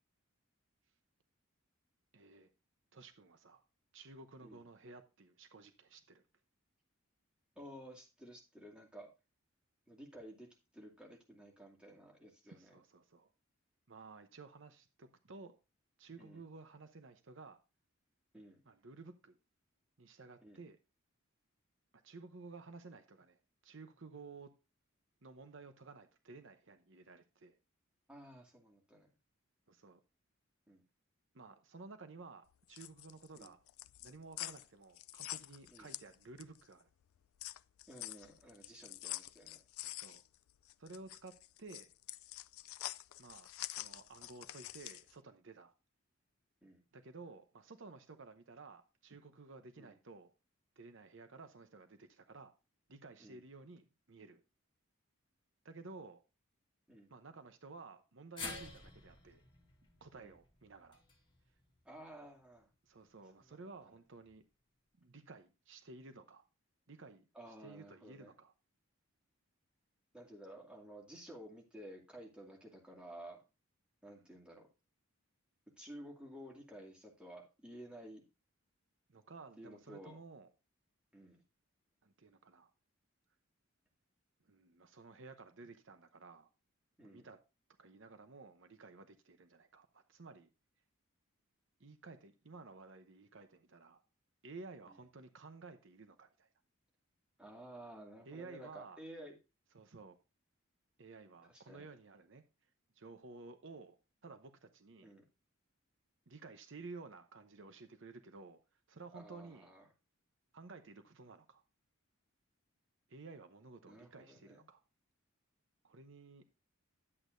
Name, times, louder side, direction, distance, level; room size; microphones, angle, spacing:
voice 1, 2.1-2.5 2.9-3.6 3.9-6.2 12.4-13.3 13.9-15.5 16.0-17.6 18.7-19.4 20.0-20.8 22.0-24.5 25.2-27.6 29.7-30.0 31.3-33.6 34.0-36.9 39.8-40.2 40.8-41.3 41.6-41.9 43.2-45.7 46.9-50.3 50.8-52.5 52.9-54.4 55.6-56.2 57.1-59.4 60.0-61.0 62.8-64.4 65.0-66.4 66.9-68.5 74.0-74.3 79.1-80.5 82.0-82.7 84.4-86.5 87.0-87.4 87.8-90.5 91.8-94.0 94.4-96.5 98.2-99.0 99.7-100.1 101.0-102.4 102.9-104.0 104.2-105.1 106.3-108.6 108.9-109.7 110.5-111.6 113.1-114.8 115.8-116.4, right 3 dB, 60° right, 0.8 m, -54 dB
voice 2, 7.6-9.1 9.9-10.5 10.7-12.7 16.2-16.4 18.3-18.6 20.4-20.6 28.1-29.1 30.7-30.8 33.3-33.5 35.7-35.9 37.9-39.6 46.6-46.8 49.8-50.0 53.2-53.4 56.9-57.1 60.2-60.3 61.8-62.7 63.4-63.6 67.3-68.3 70.1-73.4 74.0-74.7 75.8-78.2 79.6-80.2 81.1-81.4 87.0-87.3 94.9-95.0 97.4-99.4 101.4-101.9 105.0-105.2 109.1-109.8 113.9-114.6, right 1 dB, 5° right, 2.3 m, -53 dB
sound 1, 32.5-36.7 37.0-45.1, left 16 dB, 80° left, 0.3 m, -47 dB
sound 2, 58.4-62.6 63.0-63.1 64.2-64.3, left 3 dB, 25° left, 2.2 m, -50 dB
11.0 x 8.2 x 2.6 m
head